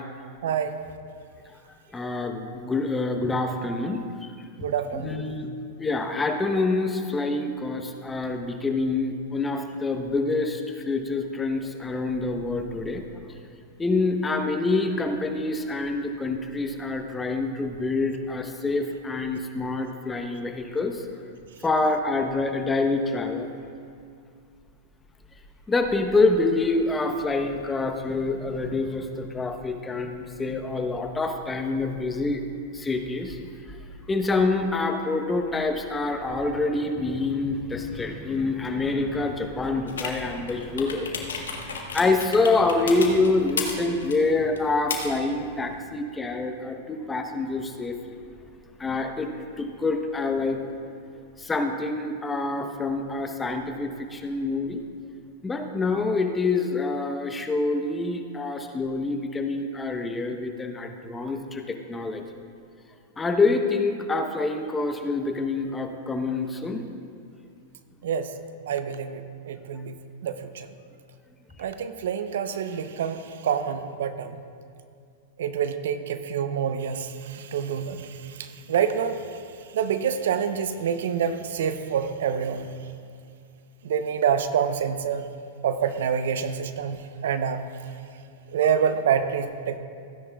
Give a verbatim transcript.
Hi, Uh, good, uh, good afternoon. good afternoon. Mm, yeah, autonomous flying cars are becoming one of the biggest future trends around the world today. In uh, many companies and countries are trying to build a safe and smart flying vehicles for our dri- daily travel. The people believe uh, flying cars will uh, reduce the traffic and save a lot of time in the busy cities. In some uh, prototypes are already being tested in America, Japan, Dubai, and the Europe. I saw a video recent where a flying taxi carried uh, two passengers safely. Uh, it took it uh, like something uh, from a scientific fiction movie, but now it is uh, surely uh, slowly becoming a real with an advanced technology. Uh, do you think uh, flying cars will becoming uh, common soon? Yes, I believe it, it will be the future. I think flying cars will become common, but uh, it will take a few more years to do that. Right now, the biggest challenge is making them safe for everyone. They need a strong sensor, perfect navigation system, and a reliable battery tech.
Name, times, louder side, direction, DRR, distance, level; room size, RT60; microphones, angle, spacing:
voice 1, 0.4-0.7 4.6-5.3 68.0-68.3 68.7-70.7 71.6-74.4 75.4-79.4 79.7-82.7 83.8-85.3 85.6-87.7 88.5-89.8, right 7 dB, 75° right, 10 dB, 0.7 m, -27 dB
voice 2, 1.9-4.3 4.6-4.7 4.9-5.5 5.8-13.0 13.8-21.0 21.6-23.5 25.7-32.4 32.7-33.4 34.1-41.1 41.9-47.9 48.8-50.6 51.4-54.8 55.4-62.2 63.2-66.9, left 3 dB, 15° left, 5 dB, 0.9 m, -26 dB
sound 1, 39.9-45.8, left 5 dB, 90° left, 1.5 m, -35 dB
16.0 x 10.0 x 2.3 m, 2.4 s
hypercardioid pair, 115°, 0 cm